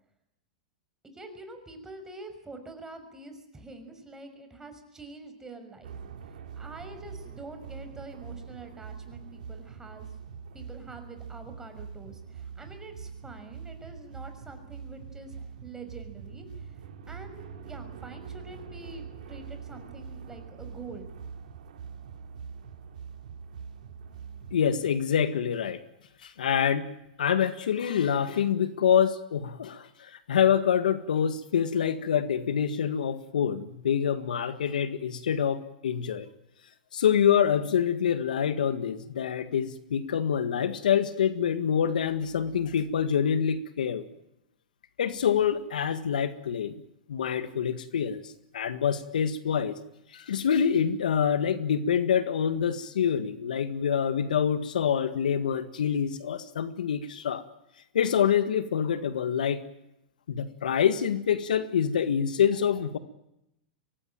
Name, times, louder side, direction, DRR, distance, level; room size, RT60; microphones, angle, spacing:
voice 1, 1.0-5.9 6.3-10.1 10.5-21.1, right 2 dB, 10° right, 7 dB, 6.1 m, -46 dB
sound 1, 5.8-24.6, right 6 dB, 75° right, 4.0 m, -43 dB
voice 2, 24.5-25.8 26.2-26.9 27.2-36.3 36.9-44.0 45.0-46.8 47.1-48.2 48.5-49.8 50.1-57.4 57.9-59.6 60.3-63.0, left 8 dB, 80° left, 12 dB, 1.8 m, -26 dB
24.0 x 18.5 x 9.0 m, 0.83 s
hypercardioid pair, 110°, 4 cm